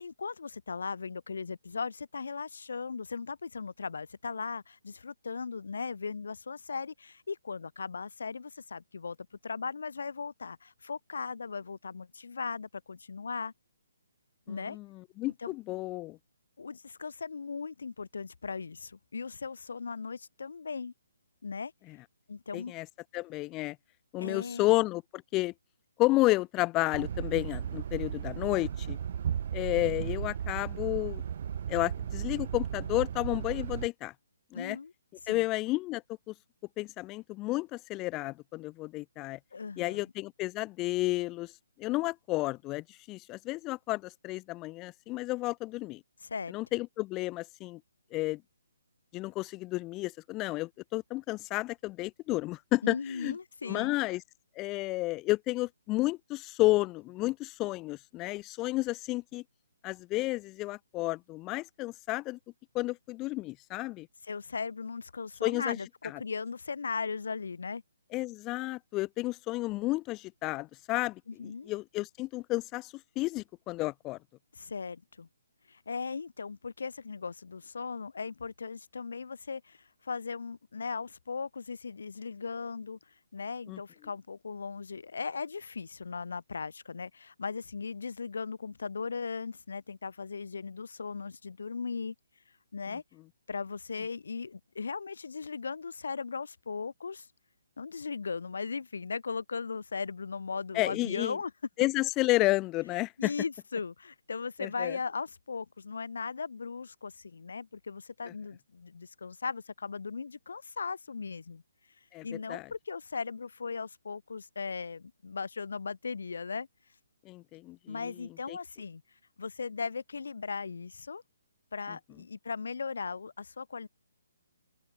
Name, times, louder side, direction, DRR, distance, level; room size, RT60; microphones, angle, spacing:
voice 1, 0.0-9.2 9.4-13.5 14.5-14.8 15.4-15.5 16.6-20.9 21.4-21.7 22.3-22.7 24.2-24.7 34.5-34.9 35.2-35.4 39.5-40.1 46.2-46.5 52.8-53.9 64.2-67.8 71.3-71.7 74.5-75.3 75.7-83.0 83.3-92.1 92.7-93.0 93.5-97.3 97.8-101.5 103.2-111.6 112.2-116.7 117.9-119.0 119.4-121.2 121.7-123.9, left 5 dB, 75° left, 3.0 m, -38 dB
voice 2, 14.5-16.2 21.9-22.0 22.5-22.9 23.1-23.8 24.1-25.5 26.0-29.0 29.5-31.2 31.7-34.1 34.5-34.8 35.3-36.3 36.8-39.4 39.8-41.5 41.8-46.0 46.5-47.8 48.1-48.4 49.1-53.3 53.6-54.2 54.6-59.4 59.8-62.4 62.7-64.1 65.4-65.8 66.0-66.2 68.1-74.2 83.7-83.8 100.7-101.4 101.8-103.3 104.6-105.0 112.1-112.7 117.2-118.0 118.5-118.6 121.9-122.0, left 20 dB, 15° left, 1.2 m, -31 dB
sound 1, 26.9-33.9, right 8 dB, 45° right, 2.3 m, -35 dB
open air
hypercardioid pair, 165°, 0 cm